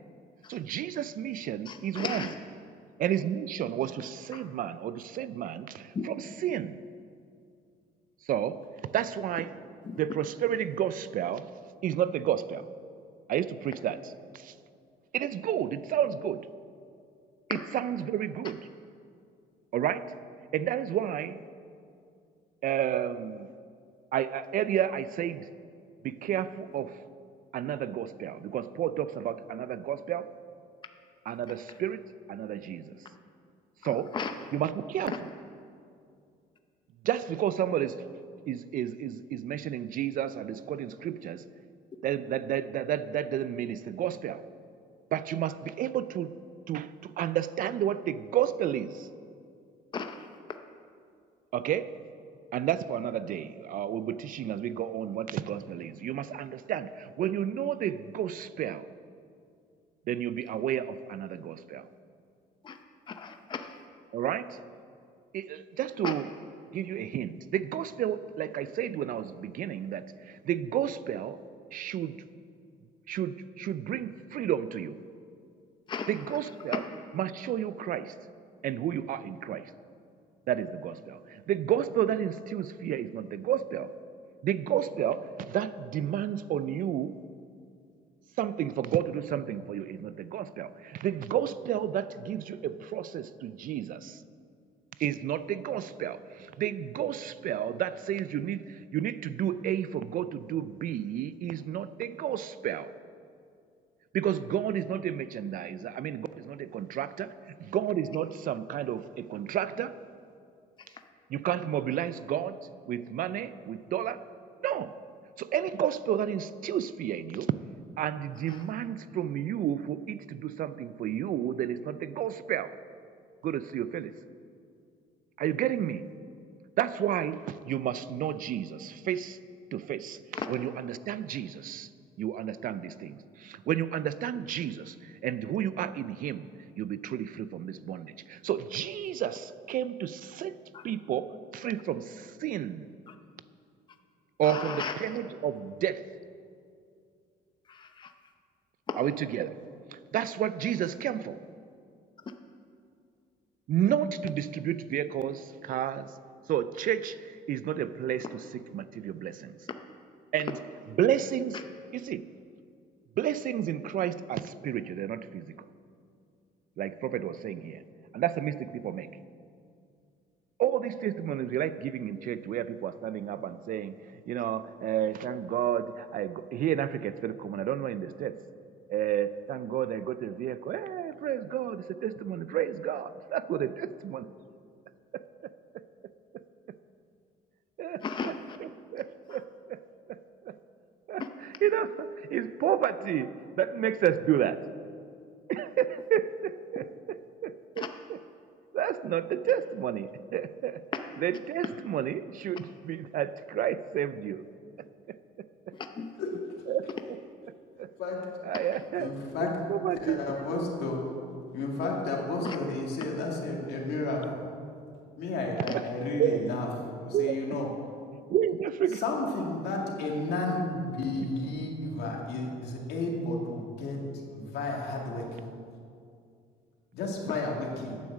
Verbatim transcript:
So Jesus' mission is one. And his mission was to save man, or to save man from sin. So that's why the prosperity gospel is not the gospel. I used to preach that. It is good. It sounds good. It sounds very good. All right? And that is why um, I, I, earlier I said, be careful of another gospel. Because Paul talks about another gospel, another spirit, another Jesus. So you must be careful. Just because somebody is is is is, is mentioning Jesus and is quoting scriptures, that that, that that that that doesn't mean it's the gospel. But you must be able to to to understand what the gospel is. Okay? And that's for another day. Uh, we'll be teaching as we go on what the gospel is. You must understand. When you know the gospel, then you'll be aware of another gospel. All right? It, just to give you a hint, the gospel, like I said when I was beginning, that the gospel should should should bring freedom to you. The gospel must show you Christ and who you are in Christ. That is the gospel. The gospel that instills fear is not the gospel. The gospel that demands on you something for God to do something for you is not the gospel. The gospel that gives you a process to Jesus is not the gospel. The gospel that says you need you need to do A for God to do B is not the gospel. Because God is not a merchandiser. I mean, God is not a contractor. God is not some kind of a contractor. You can't mobilize God with money, with dollar. No. So any gospel that instills fear in you and demands from you for it to do something for you, then it's not the gospel. Good to see you, Phyllis. Are you getting me? That's why you must know Jesus face to face. When you understand Jesus, you understand these things. When you understand Jesus and who you are in him, you'll be truly free from this bondage. So Jesus came to set people free from sin or from the penalty of death. Are we together? That's what Jesus came for. Not to distribute vehicles, cars. So church is not a place to seek material blessings. And blessings, you see, blessings in Christ are spiritual, they're not physical. Like Prophet was saying here. And that's the mistake people make. All these testimonies we like giving in church where people are standing up and saying, you know, uh, thank God, I go. Here in Africa it's very common, I don't know in the States. Uh, thank God I got a vehicle. Hey, praise God, it's a testimony, praise God. That's what a testimony. You know, it's poverty that makes us do that. That's not the testimony. The testimony should be that Christ saved you. In fact, poverty. The apostle, in fact, the apostle, he said that's a, a miracle. Me, I, I read it now. Say, you know, something that a non-believer is able to get via hard work, just via working.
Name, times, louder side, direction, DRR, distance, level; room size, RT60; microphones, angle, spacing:
voice 1, 0.5-2.3 3.0-6.8 8.2-8.6 8.9-9.5 10.0-11.5 11.8-12.7 13.3-14.5 15.1-16.5 17.5-18.7 19.7-20.1 20.5-21.4 22.6-23.5 24.1-25.5 26.0-27.0 27.5-30.3 31.3-32.0 32.3-32.9 33.8-34.2 34.5-35.3 37.0-38.1 38.5-41.4 42.0-44.4 45.1-46.4 46.7-49.1 51.5-52.0 52.5-58.9 60.1-61.9 64.1-64.6 65.3-66.3 66.7-71.4 71.7-72.2 73.1-75.0 76.1-76.8 77.1-78.1 78.6-79.7 80.5-83.9 84.4-87.2 88.4-94.2 95.0-102.9 104.1-107.3 107.7-110.0 111.3-112.6 112.9-114.2 114.6-114.9 115.4-117.5 118.0-122.7 123.4-124.2 125.4-126.1 126.8-129.4 129.7-130.2 130.5-131.9 132.2-136.5 136.8-142.9 144.4-146.1 149.0-149.6 149.9-151.4 153.7-156.1 156.5-159.6 160.3-160.6 161.0-161.6 161.9-162.3 163.2-165.6 166.8-167.8 168.1-169.1 170.6-178.4 178.9-184.3 185.1-185.9 186.3-186.8 187.8-188.3 188.6-189.8 190.1-190.6 191.1-194.6 195.5-198.2 198.7-200.8 201.2-204.4 204.8-205.7 206.7-207.2 207.8-207.9 208.4-209.1 209.7-210.2 215.7-215.9 216.2-216.4 217.1-217.4 218.3-219.0, right 10 dB, 55° right, 15 dB, 0.4 m, -31 dB
voice 2, 1.7-2.3 4.3-4.4 5.9-6.1 9.8-10.0 34.1-34.3 49.9-50.3 62.6-62.8 63.1-63.8 66.0-66.1 75.9-76.1 76.7-76.8 110.9-111.0 118.5-118.6 130.3-130.5 140.7-140.8 143.1-143.2 144.4-144.9 147.7-148.1 148.9-149.0 188.0-188.6 189.3-189.4 191.2-191.3 197.8-197.9 205.7-206.1 212.4-212.6, left 5 dB, 30° left, 7 dB, 0.7 m, -35 dB
voice 3, 209.0-209.6 210.0-211.0 211.5-214.4 215.2-216.7 217.0-217.7 219.0-224.1 224.3-225.3 226.9-228.0, left 2 dB, 75° left, 0 dB, 2.3 m, -32 dB
9.4 x 8.7 x 7.3 m, 2.3 s
cardioid pair, 110°, 17 cm